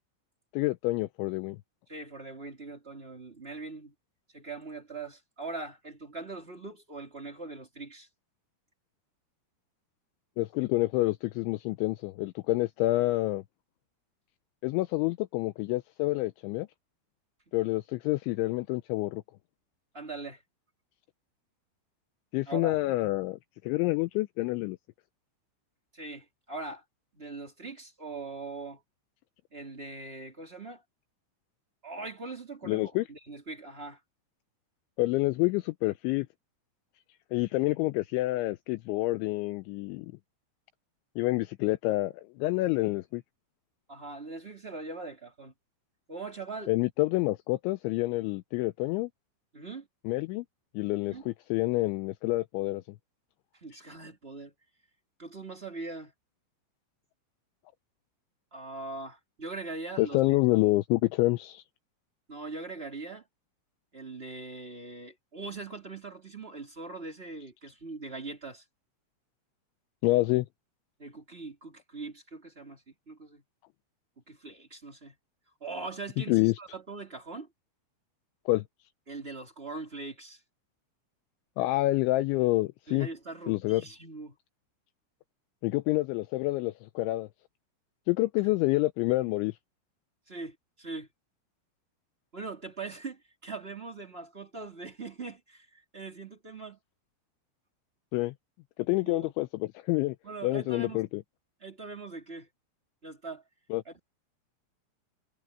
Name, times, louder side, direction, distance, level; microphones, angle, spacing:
voice 1, 0.5-1.6 10.4-13.4 14.6-16.7 17.5-19.2 22.3-24.8 32.6-33.1 35.0-36.3 37.3-40.1 41.2-43.2 46.7-49.1 50.1-50.5 50.7-52.8 53.7-53.8 60.0-61.6 70.0-70.5 76.3-76.5 78.5-78.6 81.6-83.1 83.5-83.8 85.6-87.3 88.1-89.6 98.1-98.3 98.9-100.2 100.4-101.2 103.7-103.8, left 20 dB, 90° left, 2.7 m, -28 dB
voice 2, 1.9-3.9 4.3-8.1 19.9-20.4 22.5-22.8 25.9-26.8 27.1-28.8 29.5-30.8 31.8-34.0 43.9-45.5 46.1-46.7 49.5-49.9 51.1-51.3 53.6-54.5 55.2-56.1 58.5-60.4 62.3-63.2 63.9-68.6 71.0-73.4 74.3-75.1 75.6-77.5 79.1-80.4 82.9-84.4 90.3-91.1 92.3-96.8 99.0-99.3 100.2-101.1 101.6-102.5 103.0-103.4 103.8-104.0, right 3 dB, 20° right, 2.0 m, -41 dB
omnidirectional pair, 5.9 m